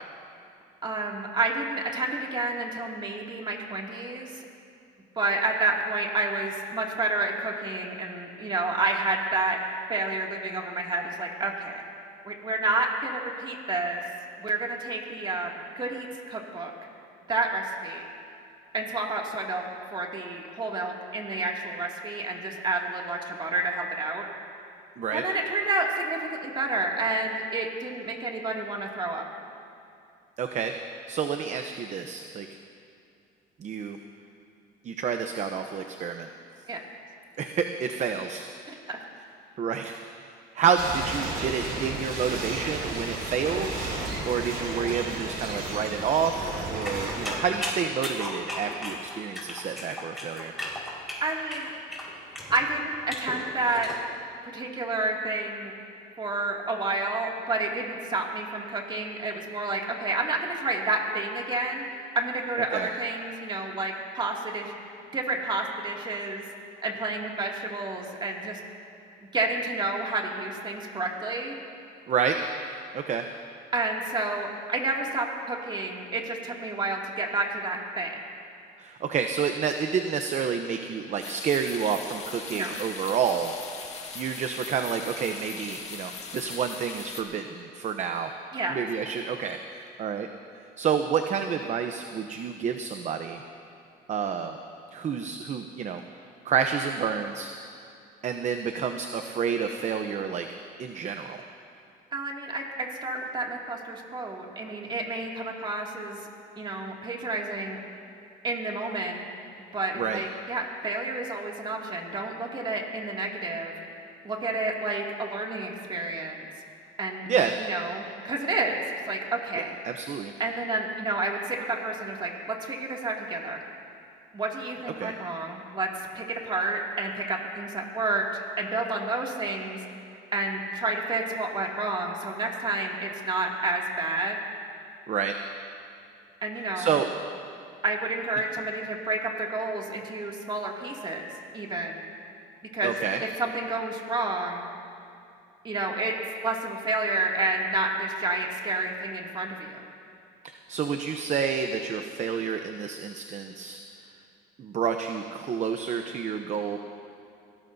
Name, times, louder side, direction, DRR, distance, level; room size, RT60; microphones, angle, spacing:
voice 1, 0.8-4.4 5.2-9.6 9.9-11.8 12.2-14.0 14.4-15.5 15.8-16.7 17.3-18.0 18.7-19.6 19.9-24.3 25.1-29.2 36.7-36.8 38.9-39.0 51.2-51.7 52.5-53.9 54.4-55.7 56.2-64.7 65.1-66.4 66.8-68.6 69.3-71.6 73.7-78.2 82.5-82.7 88.5-88.8 102.1-106.3 106.6-107.8 108.4-109.3 109.7-113.7 114.2-116.4 117.0-117.3 117.6-119.7 120.4-123.6 124.3-129.8 130.3-134.4 136.4-137.0 137.8-142.0 142.7-142.9 143.4-144.6 145.6-146.2 146.4-149.8, right 2 dB, 25° right, 0 dB, 2.4 m, -30 dB
voice 2, 30.4-30.7 31.1-32.5 33.6-34.0 34.8-36.3 37.4-38.5 39.6-40.0 40.5-43.7 44.3-50.5 62.7-62.9 72.1-72.4 72.9-73.3 78.8-83.5 84.1-88.3 88.7-90.3 90.8-93.4 94.1-94.6 94.9-96.0 96.4-97.5 98.2-100.5 100.8-101.4 110.0-110.2 117.3-117.5 119.8-120.3 125.0-125.1 135.1-135.4 136.8-137.1 142.8-143.2 150.4-153.8 154.6-156.8, right 7 dB, 45° right, 7 dB, 0.7 m, -29 dB
Debris Sifting wet, 40.8-47.4, right 2 dB, 60° right, 5.0 m, -33 dB
sound 1, 46.8-54.0, equal, ahead, 4.7 m, -36 dB
sound 2, 81.2-87.2, left 5 dB, 40° left, 1.8 m, -40 dB
25.0 x 18.5 x 2.7 m, 2.5 s
cardioid pair, 110°, 17 cm